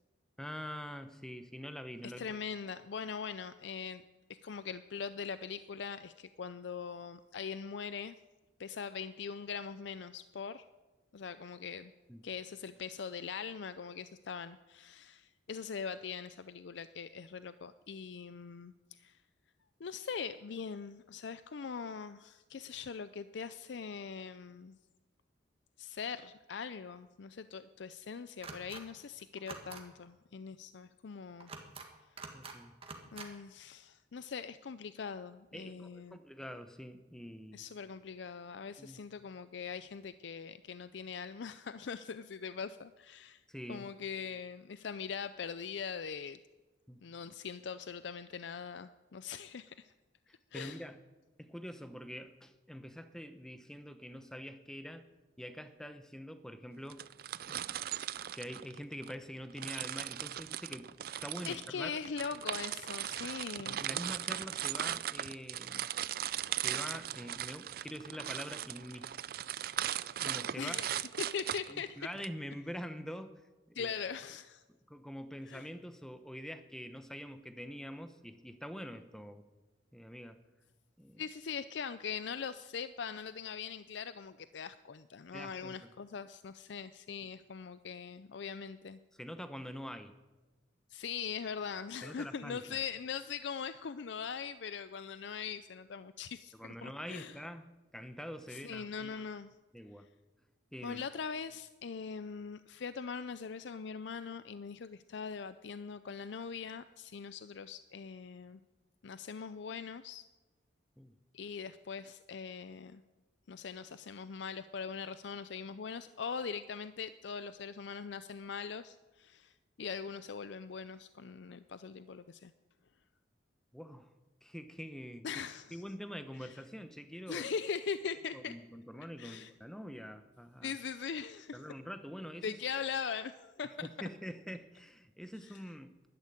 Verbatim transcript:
Ah, sí, sí, no la vi, no Es la vi. tremenda. Bueno, bueno, eh, es como que el plot de la película es que cuando alguien muere pesa veintiún gramos menos por, o sea, como que, que ese es el peso del alma, como que eso estaban, eso se debatía en esa película que es re loco. Y mm, no sé bien, o sea, es como, qué sé yo, lo que te hace mm, ser algo, no sé, tu, tu esencia por ahí, no sé si creo tanto en eso, es como... Ok. Mm, no sé, es complicado. Es, es com- es eh, complicado, sí. es Y súper complicado. A veces siento como que hay gente que, que no tiene alma. No sé si te pasa. sí, Como que esa mirada perdida de no siento absolutamente nada. No sé. pero mira, es curioso porque empezaste diciendo que no sabías qué era y acá estás diciendo, por ejemplo, que hay, hay gente que parece que no tiene alma, entonces dice que está bueno Es que charlar. es loco eso, En la sí. misma charla se va, eh, se va, eh, me- quiero decir la palabra inmis- bueno, se va, se va desmembrando eh, Claro. co- como pensamientos o, o ideas que no sabíamos que teníamos y, y está bueno esto, eh, amiga. Sí, Eh, sí, sí, es que aunque no lo sepa, no lo tenga bien en claro, como que te das cuenta, te ¿no? das Algunas cuenta. cosas, no sé, sí, es como que, obviamente. Se nota cuando no hay, Sí, es verdad. se nota la No falta, sé, no sé cómo es cuando hay, pero cuando no hay se nota pero cuando no muchísimo. hay está cantado, se ve Sí, a no, no, una no. legua. Bueno, la Eh, otra vez em, fui a tomar una cerveza con mi hermano y me dijo que estaba debatiendo con la novia si nosotros eh, nacemos buenos y después, eh, no sé, nos hacemos malos por alguna razón, nos seguimos buenos, o directamente todos los seres humanos nacen malos y algunos se vuelven buenos con el paso del tiempo, lo que sea. wow, qué, qué- qué- qué buen tema de conversación, che, quiero con, con tu hermano y con, con la novia a, Sí, a sí, sí. charlar un rato. Bueno, eso ¿De es, qué hablaban? eso es un,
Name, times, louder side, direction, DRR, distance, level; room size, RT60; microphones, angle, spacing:
voice 1, 0.4-2.3 12.1-12.2 32.3-32.8 35.5-37.7 38.8-39.0 43.5-43.9 46.9-47.0 50.3-51.0 51.4-55.1 55.4-57.1 57.5-57.8 58.3-60.9 61.2-62.0 63.6-65.9 66.6-69.1 70.2-70.8 71.7-73.4 73.7-73.9 74.7-79.4 79.9-80.4 81.0-81.2 85.3-85.9 89.1-90.1 92.0-92.8 96.5-99.2 99.7-100.1 100.7-101.0 111.0-111.2 123.7-124.1 124.4-125.3 125.7-127.5 128.3-130.7 131.5-132.6 133.8-135.9, equal, 5° left, 9 dB, 0.8 m, -45 dB
voice 2, 2.0-4.0 4.4-8.1 8.6-10.7 11.1-11.9 12.2-19.2 19.8-24.8 25.8-31.5 33.1-36.2 37.5-43.4 43.7-46.4 47.0-49.9 50.5-50.8 61.5-63.8 70.6-72.0 73.8-74.6 75.5-75.7 81.2-89.0 90.9-96.5 96.8-97.4 98.5-99.5 100.8-108.6 109.0-110.3 111.3-113.0 113.5-119.5 119.8-122.5 125.2-125.8 126.4-126.6 127.3-128.5 129.2-129.5 130.6-131.6 132.4-133.9 135.5-135.6, left 6 dB, 70° left, 13 dB, 0.4 m, -41 dB
sound 1, 28.4-28.8 29.4-29.8 31.4-31.9 32.2-32.6 32.8-33.3, right 4 dB, 30° right, 1.7 m, -46 dB
sound 2, 56.9-59.1 59.6-72.3, right 11 dB, 50° right, 0.4 m, -38 dB
12.0 x 11.0 x 9.8 m, 1.2 s
head